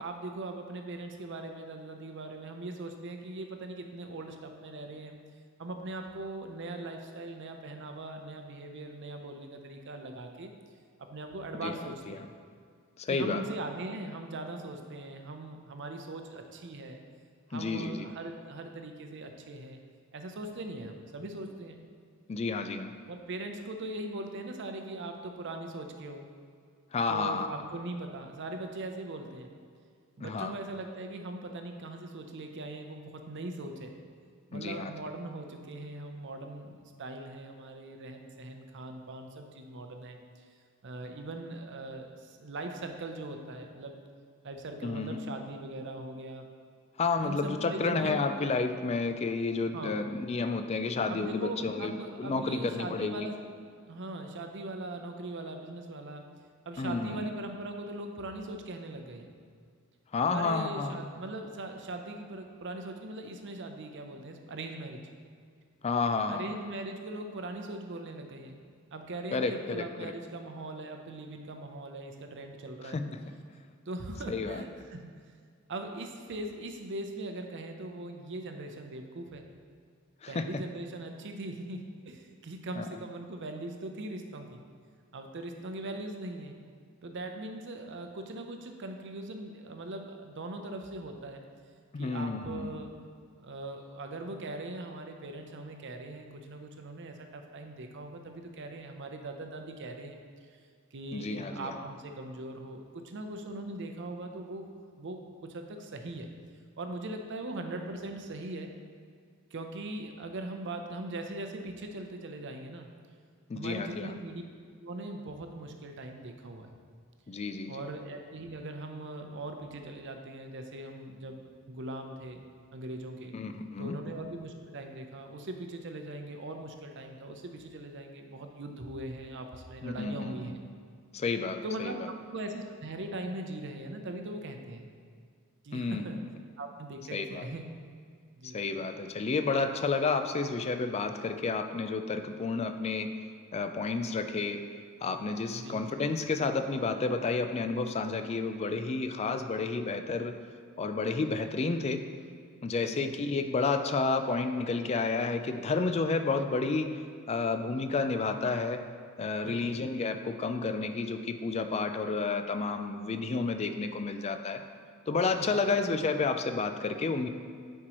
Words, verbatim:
आप देखो आप अपने पेरेंट्स के बारे में, दादा दादी के बारे में, हम ये सोचते हैं कि ये पता नहीं कितने ओल्ड स्टफ में रह रहे हैं। हम अपने आप को नया लाइफस्टाइल, नया पहनावा, नया बिहेवियर, नया बोलने का तरीका लगा के अपने आप को जी, एडवांस सोचते हैं कि सही हम बात उनसे है। आगे हैं, हम ज़्यादा सोचते हैं, हम हमारी सोच अच्छी है, हम जी, जी, जी। हर हर तरीके से अच्छे हैं। ऐसा सोचते नहीं हैं हम, सभी सोचते हैं। जी हाँ, जी हाँ। और पेरेंट्स को तो यही बोलते हैं ना सारे कि आप तो पुरानी सोच के हो, हाँ, तो हाँ, हाँ, आपको नहीं पता। सारे बच्चे ऐसे ही बोलते हैं। हाँ। बच्चों को ऐसा हाँ, लगता है कि हम पता नहीं कहाँ से सोच लेके आए हैं, वो बहुत नई सोच है। जी मतलब हाँ, हम जी। मॉडर्न हो चुके हैं, हम मॉडर्न स्टाइल है, हमारे रहन-सहन, खान-पान सब चीज़ मॉडर्न है। अ, इवन अ, स लाइफ़ सर्कल जो होता है, मतलब लाइफ़ सर्कल हुँ, हुँ, मतलब हुँ। शादी वगैरह हो गया, हाँ, इन मतलब जो सब वाली चक्रण है चीज़ों में आपकी लाइफ़ में कि ये जो हाँ, अ, नियम होते हैं कि शादी अब होगी, देखो बच्चे होंगे, अब अब नौकरी ये करनी शादी पड़ेगी। वाला हाँ, शादी वाला, नौकरी वाला, बिज़नेस वाला, अब शादी वाली हुँ। परंपरा को तो लोग पुरानी सोच कहने लग गए हैं। हाँ, अरे! हाँ, शा हाँ। मतलब शा शादी की पुर पुरानी सोच नहीं, मतलब इसमें शादी क्या बोलते हैं, अरेंज मैरेज। हाँ, हाँ, अरेंज हाँ। मैरेज को लोग पुरानी सोच बोलने लग गए हैं। अब कह रहे हैं कि अब करेक्ट, तो लव करेक्ट, मैरेज करेक्ट। का माहौल है, अब तो लिव इन का माहौल है, इसका ट्रेंड चल रहा है। तो सही बात है। अब इस फेज़ इस बेस पे अगर कहें तो वो ये जनरेशन बेवकूफ़ है। पहली जनरेशन अच्छी थी कि कम से कम हाँ, उनको वैल्यूज़ तो थी रिश्तों की। अब तो रिश्तों की वैल्यूज़ नहीं है। तो दैट मीन्स अ, कुछ ना कुछ कन्क्लूज़न मतलब दोनों तरफ से होता है कि हुँ, आप हुँ। अ, अगर वो कह रहे हैं, हमारे पेरेंट्स हमें कह रहे हैं, कुछ ना कुछ उन्होंने ऐसा टफ टाइम देखा होगा तभी तो कह रहे हैं। हमारे दादा-दादी कह रहे हैं जी कि हाँ, जी आप हाँ। हमसे कमज़ोर हो। कुछ ना कुछ उन्होंने देखा होगा तो वो वो कुछ हद तक सही है। और मुझे लगता है वो हंड्रेड परसेंट सही है, क्योंकि अगर हम बात हम जैसे-जैसे पीछे चलते चले जाएँगे ना, जी हमारी हाँ, जी जितनी हाँ। पीढ़ी उन्होंने बहुत मुश्किल टाइम देखा हुआ है। जी, जी, जी। और ऐसे ही अगर हम और पीछे चले जाते हैं, जैसे हम जब गुलाम थे अंग्रेज़ों के, हुँ, तो उन्होंने और हुँ। भी मुश्किल टाइम देखा। उससे पीछे चले जाएँगे और मुश्किल टाइम था, उससे पीछे चले जाएँगे, बहुत युद्ध हुए हैं, आपस में हुँ, लड़ाइयाँ हुई हैं। हुँ। सही बात है, तो सही मतलब हम बात है। तो ऐसे सुनहरे टाइम में जी रहे हैं ना, तभी तो वो कहते हैं कि हुँ, आपने देखा ही सही क्या बात है। है। जी। सही बात है। चलिए बड़ा अच्छा लगा आपसे इस विषय पे बात करके, आपने जो तर्कपूर्ण अपने अ, पॉइंट्स रखे, आपने जिस जी। कॉन्फिडेंस के साथ अपनी बातें बताई, अपने अनुभव साझा किए, वो बड़े ही ख़ास, बड़े ही बेहतर और बड़े ही बेहतरीन थे। जैसे कि एक बड़ा अच्छा पॉइंट निकल के आया है कि धर्म जो है बहुत बड़ी अ, भूमिका निभाता है अ, बिल्कुल। रिलीजन गैप को कम करने की, जो कि पूजा-पाठ और अ, तमाम विधियों में देखने को मिल जाता है। तो बड़ा अच्छा लगा जी। इस विषय पे आपसे बात करके। उम्मीद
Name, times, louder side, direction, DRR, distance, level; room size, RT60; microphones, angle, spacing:
voice 1, 0.0-5.2 5.6-10.5 11.0-12.2 13.1-17.0 17.5-19.8 20.1-21.8 23.1-26.3 27.1-29.5 30.2-33.9 34.5-40.2 40.8-43.9 44.4-46.5 47.2-48.2 49.7-50.0 51.1-53.5 53.9-56.2 56.7-59.3 60.3-65.0 66.3-68.6 68.9-73.0 73.9-75.1 75.7-79.5 80.3-84.6 85.1-86.6 87.0-91.4 92.0-92.9 93.4-100.2 100.4-100.6 100.9-104.7 105.0-106.3 106.8-108.7 109.5-112.9 113.5-114.4 114.8-116.8 117.7-122.4 122.7-123.3 123.8-130.6 131.6-132.0 132.3-134.9 135.6-136.2 136.6-137.7 138.4-138.6 145.5-145.8 152.9-153.1 159.5-159.8 165.4-165.5, right 2 dB, 60° right, 5 dB, 0.6 m, -40 dB
voice 2, 13.0-13.4 17.5-18.1 22.3-22.9 26.9-27.5 30.2-30.5 34.5-34.9 44.8-45.2 47.0-51.9 52.2-53.3 56.8-57.3 60.1-61.1 65.8-66.5 69.3-70.1 72.8-73.0 74.3-74.6 80.2-80.4 82.8-82.9 91.9-92.7 101.1-101.7 113.5-114.1 117.3-117.8 123.3-124.0 129.8-130.5 131.1-131.9 135.7-136.0 137.1-137.4 138.5-143.1 143.5-144.6 145.0-150.3 150.8-152.0 152.6-156.9 157.3-158.8 159.2-164.6 165.1-167.3, left 4 dB, 30° left, 8 dB, 0.3 m, -31 dB
9.9 x 4.5 x 3.0 m, 2.1 s
head